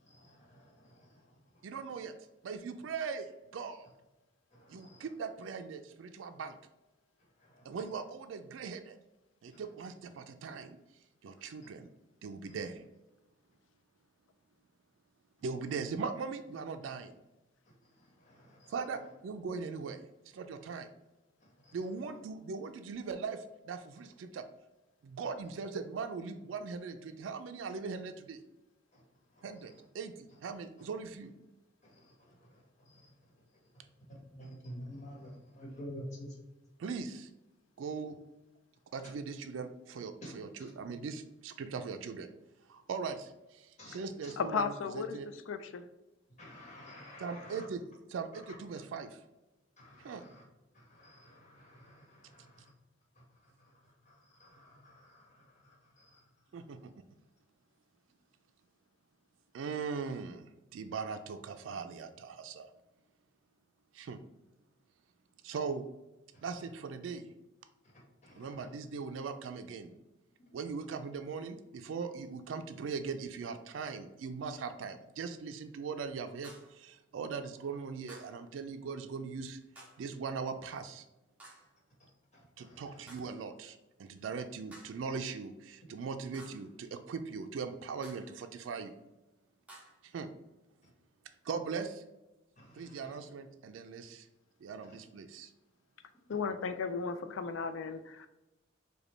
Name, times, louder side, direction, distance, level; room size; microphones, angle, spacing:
voice 1, 0.0-1.6 4.5-5.1 7.4-7.7 12.5-12.6 18.0-18.8 21.6-21.8 28.9-29.0 29.3-29.8 31.8-33.1 33.7-33.8 34.1-36.3 40.2-40.3 40.6-40.9 43.8-44.0 46.4-47.6 49.8-50.4 50.7-52.7 53.1-56.2 66.3-66.4 68.2-68.7 82.3-83.0 92.6-93.2, equal, 40° left, 1.4 m, -51 dB
voice 2, 1.6-2.1 2.4-3.9 4.7-6.6 7.6-9.0 9.4-10.8 11.2-11.9 12.2-12.8 15.4-17.2 18.7-20.0 20.3-20.9 21.7-24.4 25.0-28.4 29.4-31.3 36.8-37.3 37.8-38.2 38.9-42.3 42.7-45.3 47.2-47.8 48.1-49.2 50.0-50.2 56.5-57.1 59.5-62.7 63.9-64.2 65.4-65.8 66.4-67.3 68.3-69.9 70.5-81.1 82.6-89.0 90.0-90.3 91.4-92.0 92.7-94.3 94.6-95.5, right 5 dB, 90° right, 0.3 m, -40 dB
voice 3, 44.4-45.9 96.3-98.3, left 5 dB, 85° left, 0.4 m, -35 dB
sound 1, 76.4-76.8 78.1-78.5 79.8-80.1 81.4-81.8 83.1-83.4 84.7-85.1 86.3-86.7 88.0-88.4 89.7-90.0, right 1 dB, 10° right, 0.9 m, -54 dB
5.0 x 2.2 x 3.1 m
head